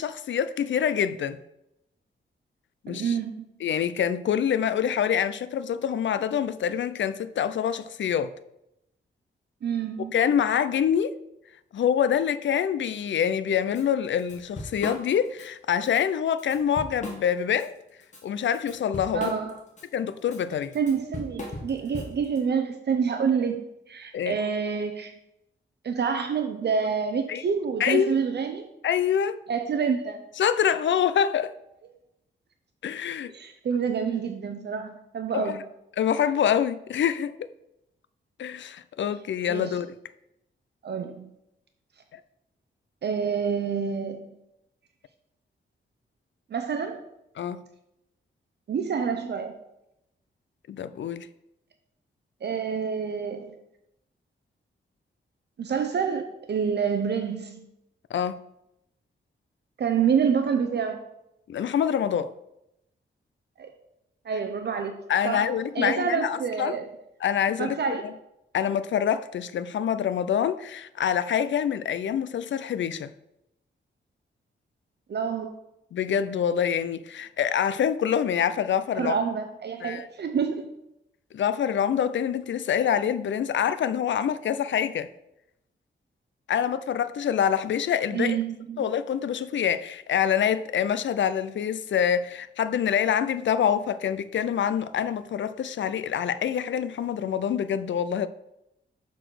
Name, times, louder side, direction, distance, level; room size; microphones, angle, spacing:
voice 1, 0.0-1.4 2.8-3.1 3.6-8.3 10.1-11.2 11.7-17.7 18.2-19.3 19.9-20.7 24.1-24.3 27.3-27.4 27.8-28.2 28.8-29.4 30.4-31.5 32.8-33.3 35.3-35.6 36.0-37.5 38.4-40.0 42.1-42.2 47.4-47.6 50.7-51.3 58.1-58.4 61.5-62.3 65.1-66.8 67.2-68.1 68.5-73.1 75.9-79.1 79.8-80.0 81.3-85.1 86.5-88.4 88.8-98.3, left 8 dB, 70° left, 0.4 m, -26 dB
voice 2, 2.9-3.4 9.6-10.2 19.1-19.6 20.7-25.1 25.8-28.7 29.5-30.2 33.3-35.6 39.5-39.8 40.8-41.3 43.0-44.2 46.5-47.0 48.7-49.5 52.4-53.6 55.6-57.6 59.8-61.1 63.6-63.7 64.2-64.9 65.2-66.9 67.6-68.0 75.1-75.5 78.9-80.7 88.1-88.9, right 6 dB, 60° right, 0.6 m, -27 dB
Drum kit / Drum, 13.8-13.9 14.2-15.5 15.8-16.0 16.4-17.7 18.0-22.4, left 2 dB, 35° left, 1.5 m, -38 dB
6.8 x 4.1 x 6.2 m
wide cardioid pair, 130°, 20 cm